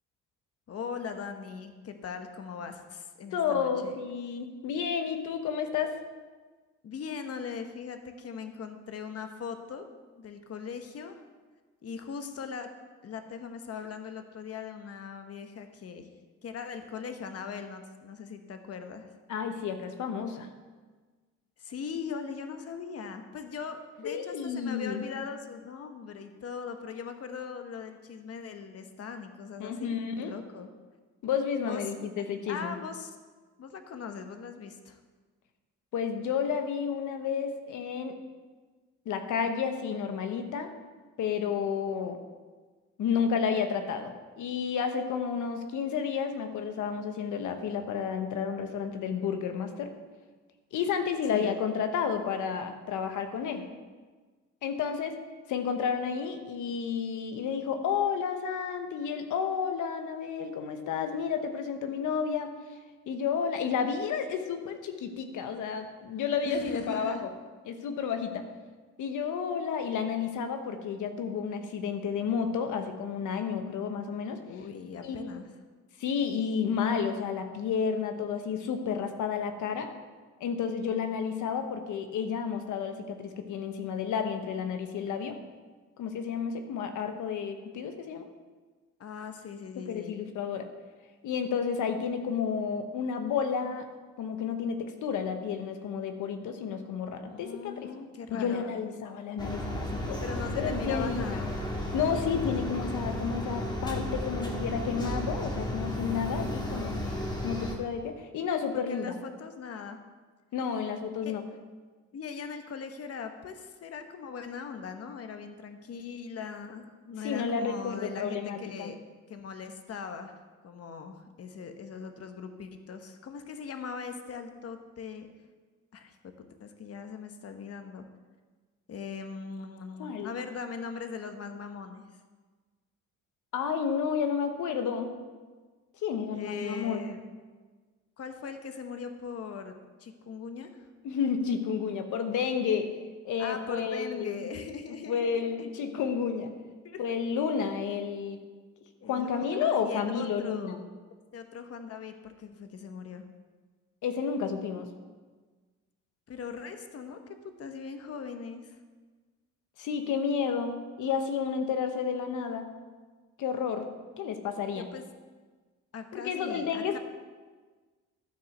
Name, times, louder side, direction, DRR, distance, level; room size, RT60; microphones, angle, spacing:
voice 1, 0.7-4.0 6.8-9.9 10.2-11.2 11.8-12.7 13.0-16.1 16.4-19.1 21.6-30.7 31.6-31.8 32.5-33.2 33.6-35.0 51.3-51.6 66.4-67.2 74.5-75.5 89.0-90.1 97.3-98.7 100.2-101.5 106.6-107.3 108.7-110.0 111.2-111.4 112.1-119.0 119.3-120.3 120.6-125.3 125.9-126.3 126.6-128.1 128.9-132.1 136.3-137.2 138.2-140.9 143.4-145.7 146.8-147.0 149.0-150.8 151.3-153.3 156.3-158.8 164.7-165.1 165.9-167.0, left 6 dB, 50° left, 7 dB, 1.1 m, -40 dB
voice 2, 3.3-5.9 19.3-20.5 24.0-25.0 29.6-30.3 31.2-32.7 35.9-38.1 39.0-40.7 41.2-42.2 43.0-49.9 50.7-53.6 54.6-55.2 55.5-62.5 63.1-67.3 67.7-68.4 69.0-74.4 75.0-75.4 76.0-79.9 80.4-85.4 86.0-88.2 89.9-90.7 91.2-93.8 94.2-97.9 98.3-101.4 101.9-107.0 107.4-109.1 110.5-111.4 117.2-118.9 130.0-130.3 133.5-135.1 136.0-137.1 141.0-142.9 143.2-144.4 145.1-146.5 147.0-148.4 149.1-150.8 154.0-154.9 159.8-162.7 163.4-163.9 164.2-164.9 166.1-167.0, left 6 dB, 80° left, 7 dB, 1.1 m, -31 dB
sound 1, 99.4-107.8, left 1 dB, 15° left, 1.8 m, -33 dB
13.0 x 4.7 x 6.5 m, 1.4 s
cardioid pair, 90°, 30 cm